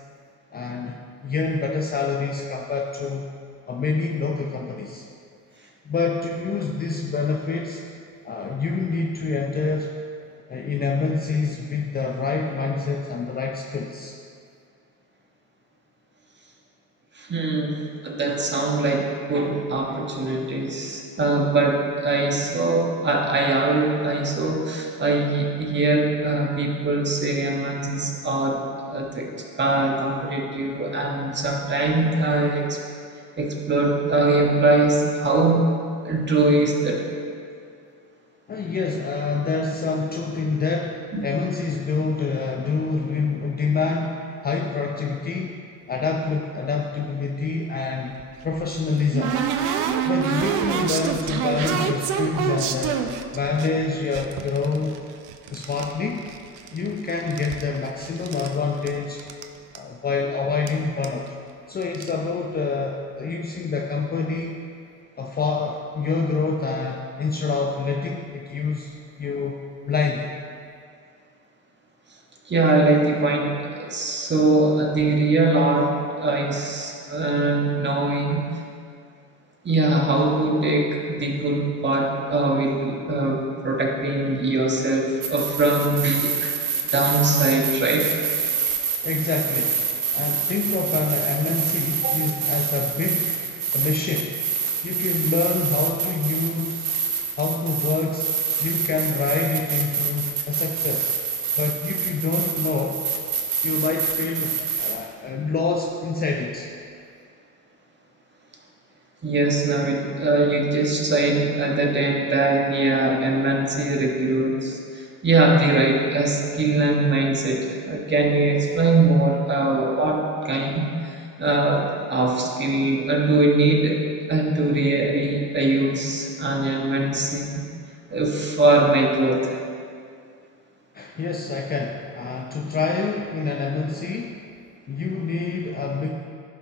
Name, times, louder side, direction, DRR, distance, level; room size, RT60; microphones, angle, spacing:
voice 1, 0.5-3.2 3.7-5.0 5.8-7.8 8.2-9.9 10.5-14.1 38.5-45.5 45.9-48.2 48.4-49.3 50.0-53.0 53.3-55.0 55.5-56.3 56.7-59.2 59.7-61.3 61.7-64.6 65.2-69.6 69.9-70.3 89.0-89.9 90.1-93.4 93.7-94.4 94.8-96.9 97.4-98.3 98.6-101.1 101.6-103.0 103.6-106.7 130.9-134.4 134.9-136.1, left 4 dB, 20° left, 0 dB, 0.6 m, -26 dB
voice 2, 17.1-29.3 29.6-32.8 33.4-35.7 36.0-37.1 41.1-41.2 72.5-78.5 79.6-88.2 92.0-92.2 109.2-124.0 124.3-127.6 128.1-129.6, right 2 dB, 25° right, 1 dB, 1.6 m, -22 dB
sound 1, 48.2-53.7 54.1-55.9 56.2-56.9 57.2-58.5 58.9-59.0 59.2-59.4 59.7-59.8 60.7-60.8 61.0-61.3 61.8-62.1, right 8 dB, 55° right, 0.8 m, -27 dB
sound 2, 85.2-104.9, right 6 dB, 75° right, 0.9 m, -26 dB
15.0 x 5.7 x 3.0 m, 2.2 s
figure-of-eight pair, 65°, 45 cm